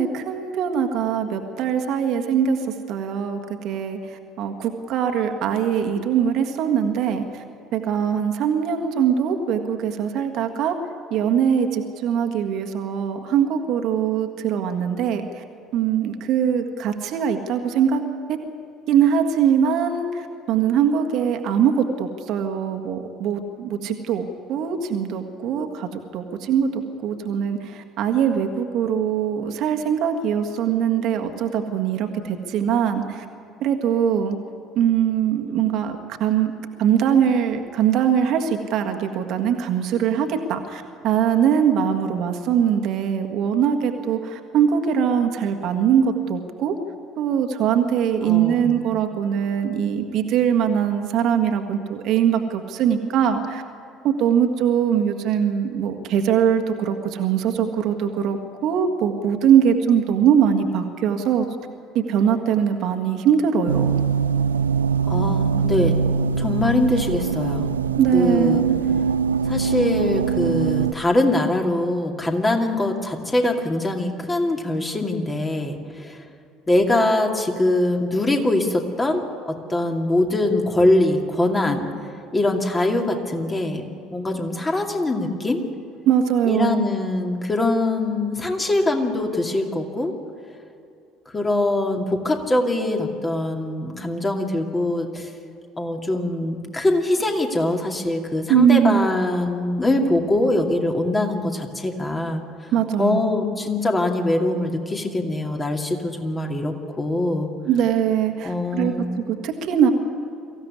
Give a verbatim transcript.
큰 변화가 몇 달 사이에 생겼었어요. 그게 어 국가를 아예 이동을 했었는데 제가 한 삼 년 정도 외국에서 살다가 연애에 집중하기 위해서 한국으로 들어왔는데 음 그 가치가 있다고 생각했긴 하지만 저는 한국에 아무것도 없어요. 뭐 뭐 뭐 집도 없고 짐도 없고 가족도 없고 친구도 없고 저는 아예 외국으로 살 생각이었었는데 어쩌다 보니 이렇게 됐지만 그래도 음 뭔가 감 감당을 감당을 할 수 있다라기보다는 '감수를 하겠다.'라는 마음으로 왔었는데 워낙에 또 한국이랑 잘 맞는 것도 없고 또 저한테 있는 어. 거라고는 이 믿을 만한 사람이라고는 또 애인밖에 없으니까 어 너무 좀 요즘 뭐 계절도 그렇고 정서적으로도 그렇고 뭐 모든 게 좀 너무 많이 바뀌어서 이 변화 때문에 많이 힘들어요. 아 네. 정말 힘드시겠어요. 네. 그 사실 그 다른 나라로 간다는 것 자체가 굉장히 큰 결심인데 내가 지금 누리고 있었던 어떤 모든 권리, 권한 이런 자유 같은 게 뭔가 좀 사라지는 맞아요. 느낌이라는 그런 상실감도 드실 거고 그런 복합적인 어떤 감정이 들고 어 좀 큰 희생이죠. 사실 그 음. 상대방을 보고 여기를 온다는 것 자체가. 맞아요. 어 진짜 많이 외로움을 느끼시겠네요. 날씨도 정말 이렇고. 네. 그래 어 가지고 특히나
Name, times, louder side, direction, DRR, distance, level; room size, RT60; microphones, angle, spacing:
voice 1, 0.0-7.4 7.7-10.7 11.1-15.4 15.7-18.0 18.3-18.4 18.9-21.7 22.0-33.2 33.6-34.4 34.8-36.5 36.8-46.8 47.2-53.6 54.0-58.4 58.6-61.5 62.0-63.9 68.0-68.7 86.1-86.9 98.5-99.0 102.7-103.3 107.7-108.9 109.3-109.9, right 8 dB, 50° right, 5 dB, 1.8 m, -22 dB
voice 2, 48.2-48.7 65.1-66.0 66.4-67.7 68.1-68.6 69.5-76.2 76.7-81.9 82.3-83.9 84.1-85.6 86.5-90.1 91.3-95.3 95.8-102.4 103.0-107.5 108.4-109.1, left 2 dB, 20° left, 2 dB, 2.5 m, -23 dB
sound 1, 63.7-70.9, right 7 dB, 75° right, 0.5 m, -22 dB
23.0 x 15.5 x 9.8 m, 2.5 s
figure-of-eight pair, 60°, 0 cm